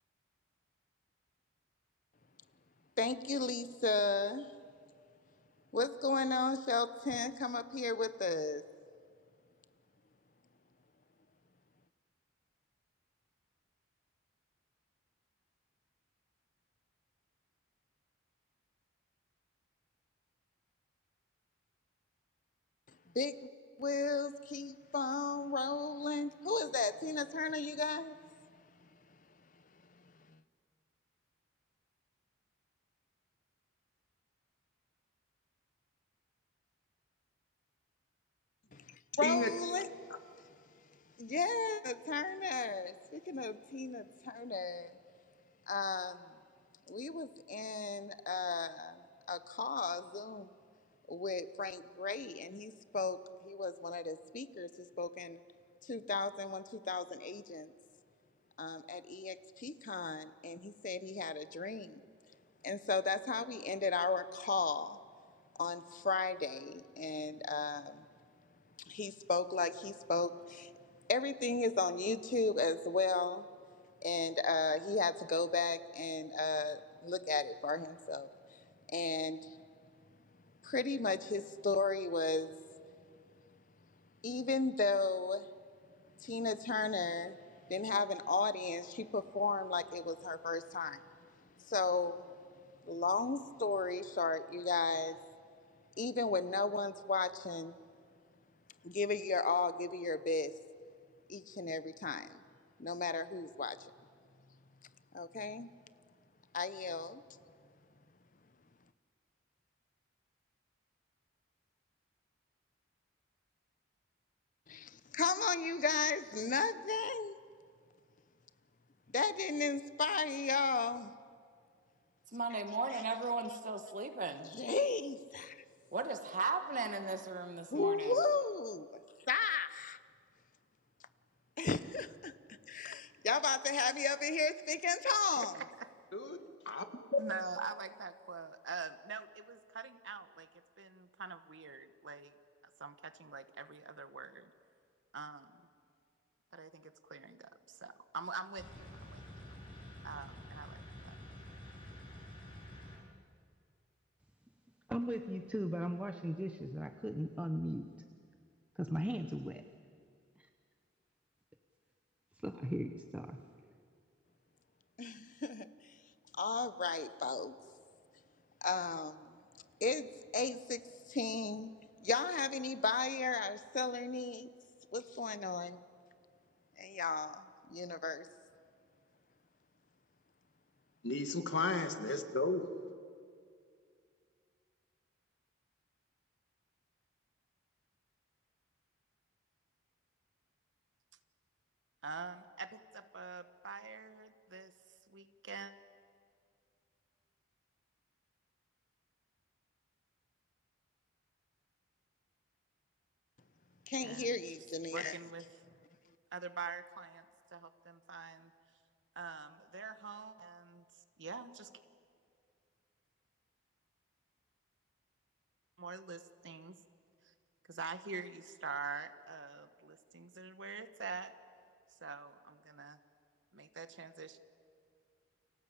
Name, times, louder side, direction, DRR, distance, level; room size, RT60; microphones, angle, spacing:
voice 1, 3.0-4.5 5.7-8.6 23.1-23.4 23.8-28.2 38.7-38.8 39.2-39.9 41.2-44.9 45.7-46.2 46.9-49.0 49.3-50.5 51.1-55.4 55.8-57.7 58.6-62.0 62.6-65.0 65.6-68.0 68.9-70.7 71.1-73.5 74.0-78.3 78.9-79.6 80.6-82.5 84.2-85.5 86.2-87.4 87.7-91.0 91.7-92.3 92.8-95.2 96.0-97.8 98.8-100.5 101.3-102.4 102.8-103.8 105.1-105.7 106.5-107.2 114.7-117.4 119.1-121.1 124.5-125.6 127.7-129.0 129.3-130.0 131.6-132.3 132.7-135.5 165.0-165.7 166.4-167.5 168.6-169.2 169.8-170.1 170.3-170.8 171.1-171.7 172.0-174.5 174.9-175.8 176.8-177.4 177.7-178.3 203.9-205.1, left 4 dB, 45° left, 15 dB, 0.8 m, -35 dB
voice 2, 122.3-124.5 125.9-128.2, right 3 dB, 45° right, 8 dB, 1.6 m, -36 dB
voice 3, 135.4-135.9 137.2-140.5 140.8-142.3 142.8-144.5 145.1-145.6 146.5-149.5 150.0-151.1 192.0-194.7 195.1-195.7 204.0-204.4 204.9-205.4 206.3-207.2 207.5-208.5 209.2-210.8 211.2-211.7 215.8-216.8 217.7-221.3 222.0-223.0 223.5-224.4, right 4 dB, 85° right, 12 dB, 1.2 m, -45 dB
sound 1, 148.6-153.0, left 1 dB, 25° left, 6.8 m, -50 dB
voice 4, 154.9-157.9 158.8-159.6 162.4-163.4, equal, 5° right, 6 dB, 1.0 m, -38 dB
voice 5, 181.0-182.7, left 2 dB, 75° left, 9 dB, 1.9 m, -33 dB
30.0 x 23.0 x 8.6 m, 2.2 s
head